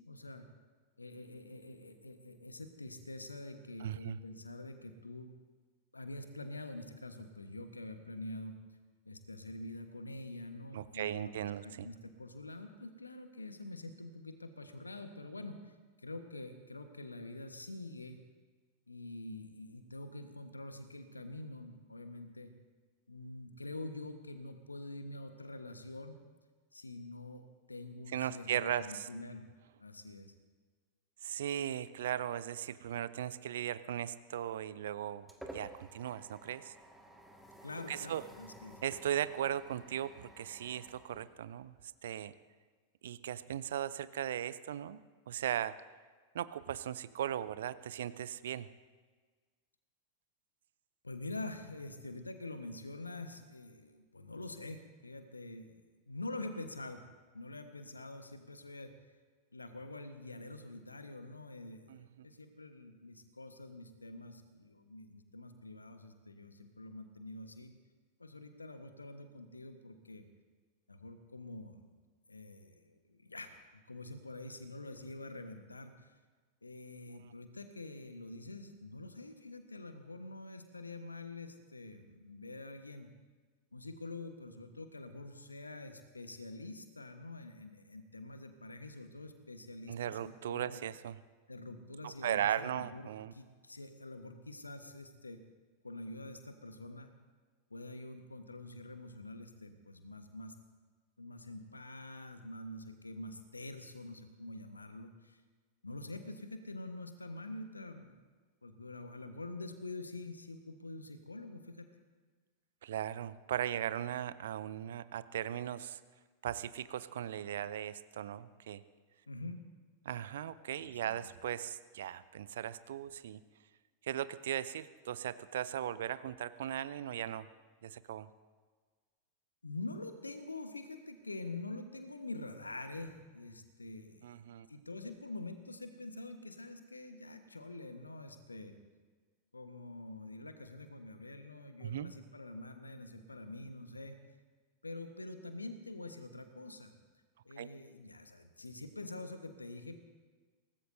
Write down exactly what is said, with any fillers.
O sea, eh eh eh eh, esa tristeza de que de Ujú. pensar de que tú habías planeado, en este caso, pues, yo que había planeado, este, hacer vida con ella, ¿no? Y Okey, que ella entiendo, sí. también esté por su lado, pues claro que sí me siento un poquito apachurrado, pero bueno, creo que creo que la vida sigue y y tengo que encontrar ahora sí que el camino. Obviamente, mm, creo yo que no puedo irme a otra relación si no tengo Si una nos seguridad cierras primero. Así es. Sí, claro, es decir, primero tienes que lidiar con esto y luego ya continúas, ¿no crees? Creo que Claro, eso así es. estoy de acuerdo contigo porque sí es lo correcto, ¿no? Este, ¿y qué has pensado acerca de esto, no? O sea, no ocupas un psicólogo, ¿verdad? ¿Te sientes bien? Pues mira, este, ahorita que lo mencionas, eh, pues no lo sé, fíjate, no lo había pensado, no lo había pensado, siempre soy el la juego al llanero solitario, ¿no? Eh, creo Ujú. que siempre el mis cosas, mis temas, digo, mis mis temas privados, este, yo siempre lo he mantenido así. Pues ahorita a lo mejor estoy hablando contigo porque a lo mejor como, eh, ya, como dicen por ahí, si no lo decía iba a reventar. Eh, pero ahorita que lo dices, no lo sé, fíjate, a lo mejor no estaría mal, este, ver a alguien, un psicólogo, pero sobre todo que a lo mejor sea especialista, ¿no? En en en temas de pareja y sobre todo De especialista ese tipo rupturas y de eso. de rupturas y demás, Superar, y ¿no? y Mm. qui se a lo mejor quizás, este, con la ayuda de esta persona pueda yo encontrar un cierre emocional, este, pues más más más en paz, más no sé qué, más terso, no sé cómo llamarlo. No lo sé, fíjate, no no está mal ahorita, pues, pero a lo mejor un descuido y sí sí ocupo de un psicólogo, fíjate. Claro, para llegar a una a una a términos pacíficos con la idea de esto, ¿no? Que Ujú. ajá, okey, ya después ya pensarás tú si ¿qué es lo que te iba a decir? O sea, ¿tú te vas a volver a juntar con alguien o ya no? Ya se acabó. No lo tengo, fíjate que no lo tengo en mi radar, ¿eh? Este, Ujú. y te voy a decir, por momentos he pensado en que, ¿sabes qué? Ya chole, ¿no? Este, como diría la canción de Juan Gabriel, ¿no? Yo no nací Ujú. para la banda, nadie nació para mí, no sé. Pero pero también te voy a decir otra cosa, Okey. eh, ya, o sea, sí sí he pensado eso que te dije,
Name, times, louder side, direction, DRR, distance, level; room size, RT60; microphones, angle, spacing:
voice 1, 0.1-0.4 1.0-5.3 5.9-8.6 9.1-11.3 11.6-15.7 16.0-18.2 18.9-22.5 23.1-26.2 26.7-29.4 29.8-30.3 37.6-38.8 51.0-57.0 57.3-58.9 59.5-67.7 68.2-70.2 70.9-71.9 72.3-76.1 76.6-83.1 83.7-90.8 91.5-95.4 95.8-97.1 97.7-100.5 101.2-105.4 105.8-108.2 108.6-111.9 119.3-119.6 120.8-121.3 129.6-134.4 134.7-138.8 139.5-144.2 144.8-146.9 147.4-150.0, left 2 dB, 80° left, 8 dB, 1.3 m, -46 dB
voice 2, 3.8-4.2 10.7-11.9 28.1-29.1 31.2-35.3 35.5-36.7 37.9-38.2 38.8-41.7 42.0-42.3 43.0-45.0 45.3-45.7 46.3-48.7 61.9-62.0 77.2-77.3 89.9-91.2 92.0-93.3 112.8-116.0 116.4-118.8 120.1-123.4 124.0-127.5 127.8-128.3 134.2-134.7 141.8-142.1 147.6-147.7, right 10 dB, 60° right, 16 dB, 0.6 m, -37 dB
sound 1, 35.0-42.0, right 1 dB, ahead, 1.9 m, -54 dB
23.5 x 18.5 x 2.7 m, 1.4 s
figure-of-eight pair, 90°, 0 cm